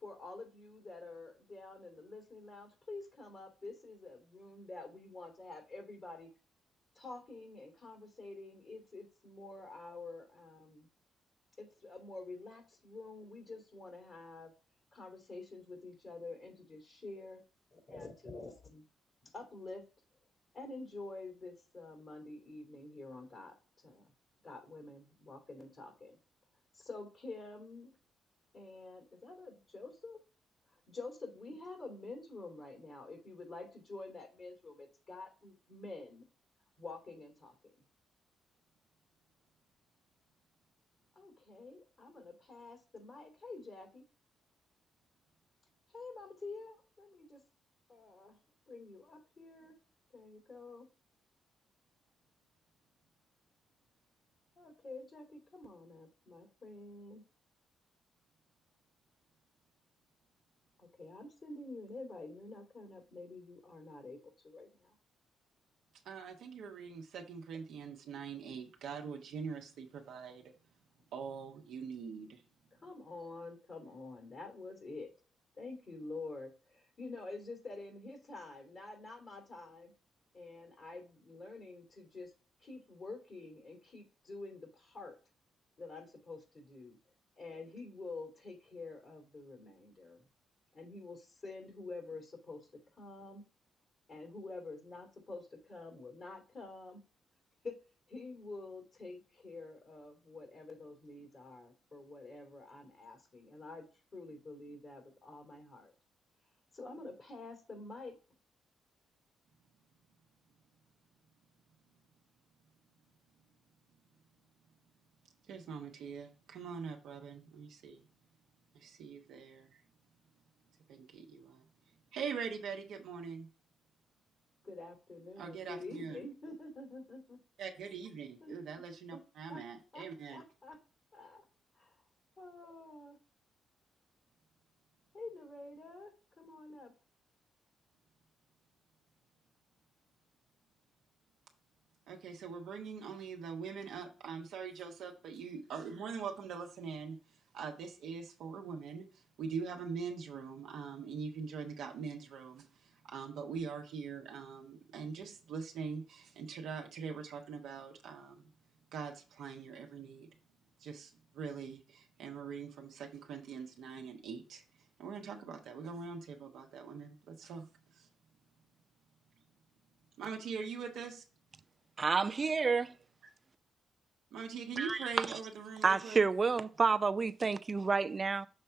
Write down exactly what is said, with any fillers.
For all of you that are down in the listening lounge, please come up. This is a room that we want to have everybody talking and conversating. It's it's more our um, it's a more relaxed room. We just want to have conversations with each other and to just share and to um, uplift and enjoy this uh, Monday evening here on Got uh, Got Women Walking and Talking. So Kim and is that a Joseph? Joseph, we have a men's room right now. If you would like to join that men's room, it's Got Men Walking and Talking. Okay, I'm gonna pass the mic. Hey, Jackie. Hey, Mama Tia. Let me just uh, bring you up here. There you go. Okay, Jackie, come on up, my friend. Okay, I'm sending you an invite. You're not coming up. Maybe you are not able to right now. Uh, I think you were reading Second Corinthians nine eight. God will generously provide all you need. Come on, come on. That was it. Thank you, Lord. You know, it's just that in his time, not not my time, and I'm learning to just keep working and keep doing the part that I'm supposed to do. And he will take care of the remainder. And he will send whoever is supposed to come, and whoever is not supposed to come will not come. He will take care of whatever those needs are for whatever I'm asking. And I truly believe that with all my heart. So I'm going to pass the mic. There's Mama Tia. Come on up, Robin. Let me see. I see you there. See if I can get you up. Hey, Ready Betty. Good morning. Good afternoon. Oh, good, good afternoon. Yeah, good evening. Ooh, that lets you know where I'm at. Amen. Uh, hey, narrator. Come on up. Okay, so we're bringing only the women up. I'm sorry, Joseph, but you are more than welcome to listen in. Uh, this is for women. We do have a men's room, um, and you can join the Got Men's room. Um, but we are here um, and just listening. And today, today we're talking about um, God supplying your every need. Just really, and we're reading from Second Corinthians nine and eight. And we're going to talk about that. We're going to round table about that, women. Let's talk. Mama T, are you with us? I'm here. Mama Tia, can you pray over the room? I sure will. Father, we thank you right now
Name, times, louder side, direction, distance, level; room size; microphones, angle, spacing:
voice 1, 0.0-6.3 6.9-10.9 11.6-14.5 14.9-17.4 17.7-18.8 19.2-19.8 20.5-23.5 23.8-24.1 24.4-26.2 26.7-28.0 28.5-30.2 30.9-36.2 36.8-37.8 41.1-44.0 45.9-47.4 47.9-48.4 48.7-49.7 50.1-50.9 54.6-57.2 60.8-64.2 64.4-64.9 72.7-75.1 75.5-79.9 80.3-82.3 82.6-85.2 85.8-87.0 87.4-90.3 90.7-92.7 93.0-93.4 94.1-97.0 97.6-97.7 98.1-103.8 104.1-105.9 106.7-108.1 124.6-127.4 128.4-128.6 129.1-129.2 129.5-129.6 129.9-130.8 131.1-131.4 131.7-132.0 132.4-133.2 135.1-136.9, left 3 dB, 50° left, 2.8 m, -48 dB
voice 2, 66.0-70.4 71.1-72.4 115.5-118.1 118.7-119.8 120.9-121.6 122.1-123.5 125.4-126.2 127.6-130.4 142.1-147.2 147.5-158.5 158.9-160.3 160.8-164.6 165.0-168.1 170.2-171.2 174.3-176.2, right 6 dB, 75° right, 1.0 m, -43 dB
voice 3, 172.0-173.0 174.8-175.0 175.8-178.5, right 4 dB, 40° right, 0.5 m, -29 dB
6.7 x 3.3 x 5.6 m
supercardioid pair, 55°, 0 cm